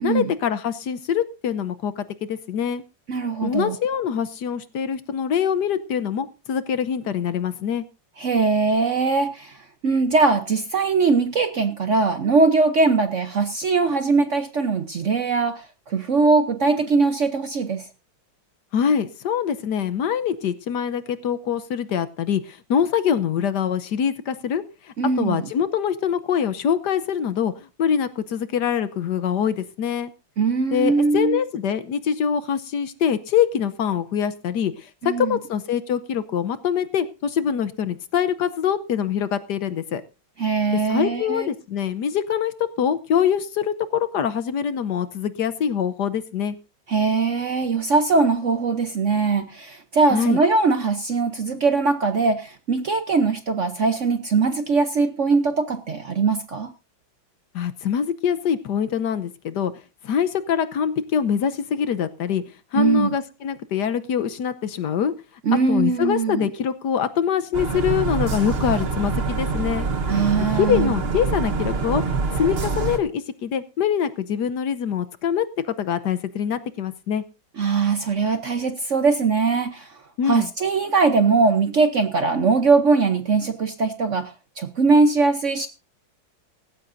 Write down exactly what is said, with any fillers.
慣れてうん。から発信するっていうのも効果的ですね。なるほ同じよど。うな発信をしている人の例を見るっていうのも続けるヒントになりますね。へえ。うん、じゃあ実際に未経験から農業現場で発信を始めた人の事例や工夫を具体的に教えてほしいです。はい、そうですね。毎日いちまいだけ投稿するであったり、農作業の裏側をシリーズ化する、うあとはん。地元の人の声を紹介するなど、無理なく続けられる工夫が多いですね。うーで、ん。エスエヌエス で日常を発信して地域のファンを増やしたり、作物うん。の成長記録をまとめて都市部の人に伝える活動っていうのも広がっているんです。へで、最近はでえ。すね、身近な人と共有するところから始めるのも続きやすい方法ですね。へえ、良さそうな方法ですね。じゃあそはい。のような発信を続ける中で、未経験の人が最初につまずきやすいポイントとかってありますか？あ、つまずきやすいポイントなんですけど、最初から完璧を目指しすぎるだったり、反応うん。が少なくてやる気を失ってしまう、うーあと忙しさでん。記録を後回しにするなどがよくあるつまずきですね。日々のああ。小さな記録を積み重ねる意識で無理なく自分のリズムをつかむってことが大切になってきますね。ああ、それは大切そうですね。うん。発信以外でも未経験から農業分野に転職した人が直面しやすいし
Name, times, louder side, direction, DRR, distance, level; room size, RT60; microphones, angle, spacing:
voice 1, 0.0-2.8 3.4-7.8 18.7-30.1 30.7-40.0 40.9-46.5 50.1-50.4 57.5-59.7 60.0-62.4 62.7-65.1 65.7-69.9 70.6-72.0 72.4-77.2 80.2-80.5, left 8 dB, 65° left, 13 dB, 1.3 m, -24 dB
voice 2, 3.1-3.8 8.2-9.6 9.8-17.9 25.0-25.5 30.4-31.4 35.0-35.4 40.4-41.5 46.9-56.7 62.8-63.1 65.5-66.4 70.1-70.9 77.6-80.0 80.2-85.7, right 4 dB, 55° right, 9 dB, 0.9 m, -21 dB
sound 1, 67.5-73.0, right 4 dB, 35° right, 1.2 m, -25 dB
17.5 x 15.5 x 2.6 m, 0.30 s
omnidirectional pair, 2.1 m